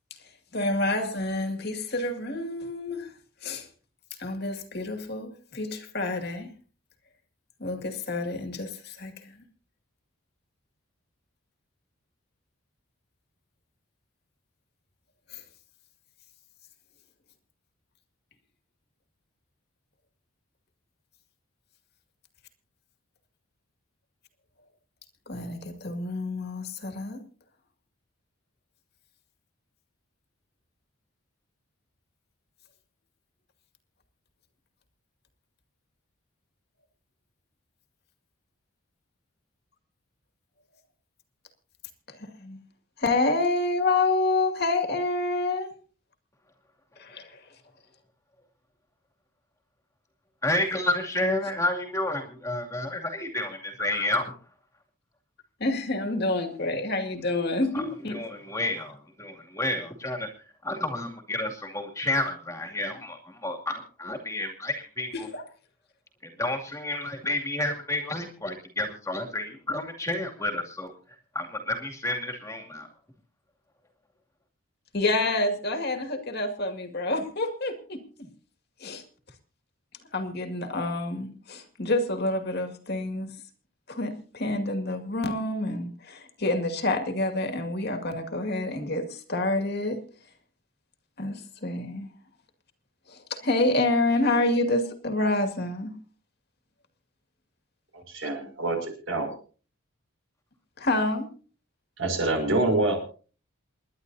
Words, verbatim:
Grand Rising, peace to the room on this beautiful Future Friday. We'll get started in just a second. Go ahead and get the room all set up. Okay. Hey, Raoul. Hey, Aaron. Hey, Claudia Shannon, how you doing, uh, guys? How you doing this A M? I'm doing great. How you doing? I'm doing well. I'm doing well. I'm trying to. I know I'm gonna get us some more channels out here. I'm. A, I'm. A, I, I be inviting people. It don't seem like they be having their life quite together. So I say, you come and chat with us. So I'm gonna let me send this room out. Yes, go ahead and hook it up for me, bro. I'm getting um just a little bit of things pinned in the room and getting the chat together, and we are going to go ahead and get started. Let's see. Hey, Aaron, how are you this rising? I'm Shannon. How about yourself? Huh? I said I'm doing well.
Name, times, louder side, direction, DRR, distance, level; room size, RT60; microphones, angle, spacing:
voice 1, 0.5-3.1 3.4-3.7 4.2-6.5 7.6-9.4 15.3-15.4 25.3-27.3 42.1-42.6 43.0-45.7 47.0-47.4 53.8-54.1 55.6-58.2 65.1-65.4 74.9-78.3 78.8-79.0 80.1-83.3 83.9-90.0 91.2-92.1 93.1-96.0 100.8-101.3, left 2 dB, 50° left, 6 dB, 2.2 m, -28 dB
voice 2, 50.4-54.3 57.7-57.8 58.1-60.3 60.6-65.3 66.4-70.9 71.3-72.9, left 1 dB, 15° left, 2 dB, 2.4 m, -30 dB
voice 3, 97.9-99.3 102.0-103.0, right 2 dB, 65° right, 3 dB, 5.9 m, -26 dB
28.5 x 11.0 x 2.7 m, 0.38 s
head